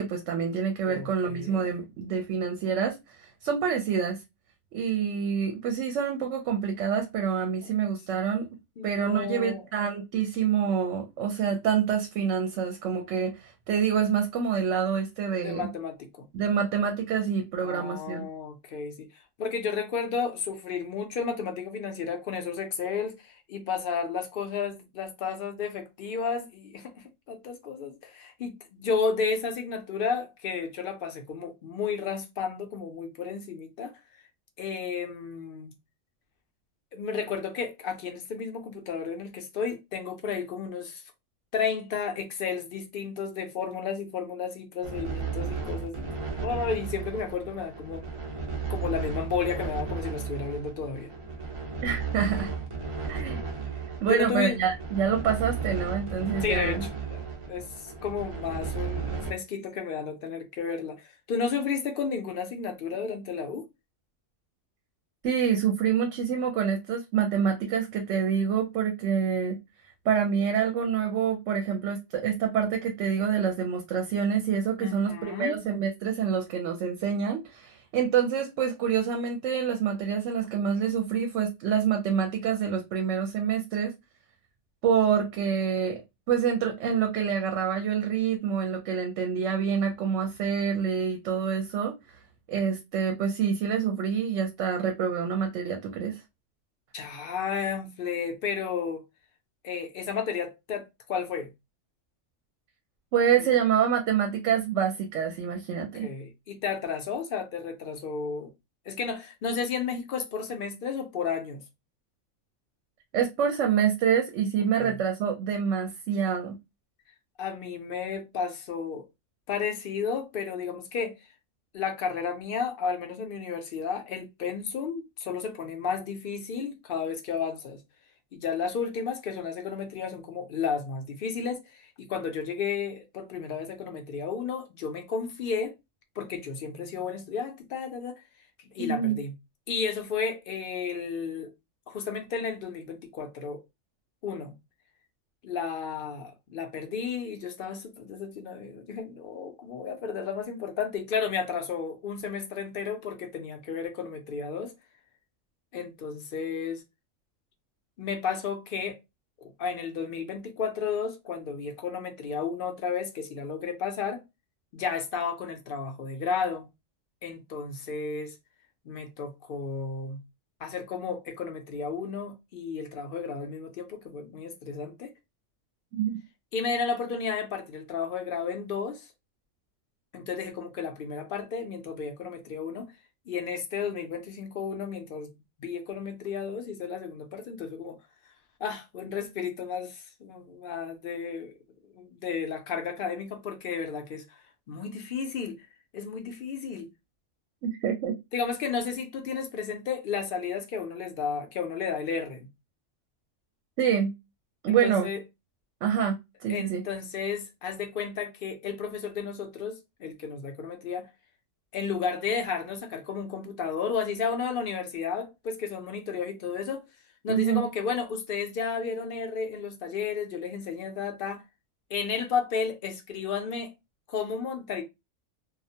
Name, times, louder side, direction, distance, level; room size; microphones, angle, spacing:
voice 1, 0.0-4.2 4.7-8.5 8.8-15.7 16.3-18.3 51.8-52.5 53.0-53.4 54.0-56.8 65.2-69.6 70.0-83.9 84.8-86.0 86.3-91.9 92.5-96.2 103.1-106.1 113.1-116.5 138.8-139.2 175.9-176.2 197.6-198.2 203.8-204.1 204.6-205.1 205.8-206.2 206.4-206.8 217.3-217.6, right 7 dB, 75° right, 0.9 m, -27 dB
voice 2, 0.9-1.7 7.6-7.7 8.8-9.7 15.4-16.3 17.6-19.1 19.4-33.9 34.6-35.7 36.9-41.0 41.5-46.1 46.4-48.0 48.7-51.1 54.1-54.6 56.4-56.8 57.1-57.7 58.0-63.6 74.8-75.6 96.9-99.0 99.6-101.5 105.8-108.5 108.9-111.6 114.8-115.0 117.4-119.1 119.5-121.1 121.7-127.8 128.3-135.7 136.2-138.2 138.7-139.3 139.7-141.5 141.9-143.6 144.2-144.5 145.4-154.7 155.7-156.8 158.0-159.0 159.4-164.2 164.7-166.7 167.2-168.4 168.9-170.2 170.6-175.1 176.5-179.1 180.1-182.9 183.3-185.3 185.6-188.0 188.6-191.5 191.9-194.2 194.7-195.5 195.9-196.9 198.3-202.5 204.7-205.2 206.5-211.1 211.7-216.8 217.2-221.4 221.9-223.7 224.1-224.8, left 6 dB, 60° left, 0.6 m, -32 dB
sound 1, 44.8-59.3, right 5 dB, 45° right, 0.4 m, -34 dB
2.3 x 2.0 x 2.7 m
omnidirectional pair, 1.3 m